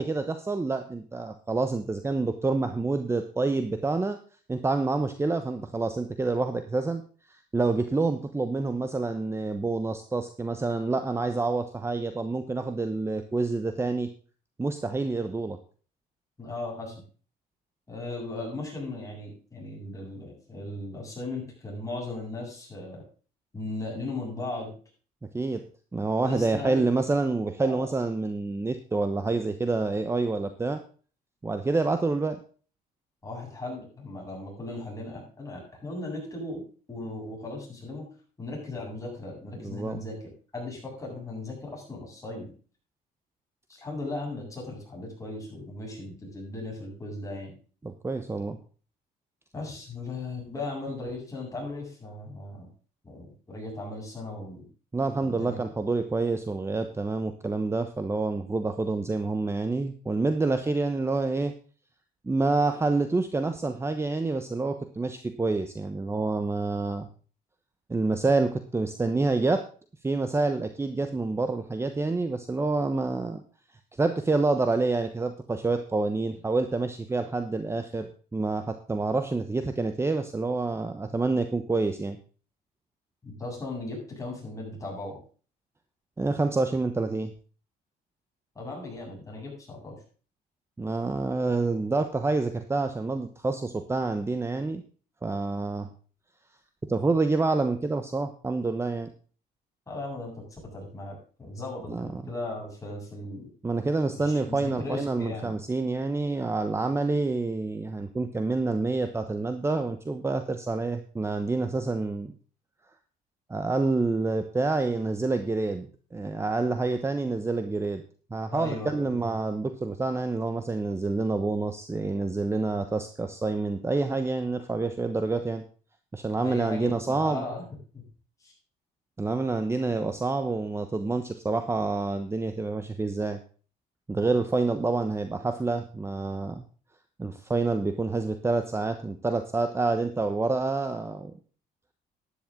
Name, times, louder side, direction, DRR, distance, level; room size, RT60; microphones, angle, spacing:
voice 1, 0.0-4.2 4.5-7.0 7.3-14.1 14.6-15.6 25.3-25.6 25.9-30.8 31.4-32.4 39.6-40.0 47.8-48.6 54.9-61.5 62.2-67.1 67.9-69.7 70.0-73.4 73.9-82.2 86.2-87.3 90.8-94.8 95.2-95.9 96.9-99.1 101.9-102.3 103.6-112.3 113.5-118.0 118.3-125.6 126.1-127.4 129.2-133.4 134.1-136.6 137.2-141.3, right 3 dB, 15° right, 8 dB, 1.0 m, -27 dB
voice 2, 16.4-16.9 17.9-23.0 23.5-24.7 26.2-26.8 27.6-27.9 33.2-36.6 36.9-38.1 38.4-42.5 43.7-47.5 49.5-52.7 53.0-54.7 55.2-55.6 83.2-85.2 88.5-89.9 99.9-103.5 104.1-105.6 118.5-119.3 126.4-127.7 127.9-128.1 128.4-128.5, left 2 dB, 20° left, -2 dB, 7.7 m, -37 dB
12.0 x 10.5 x 3.8 m, 0.39 s
cardioid pair, 110°, 17 cm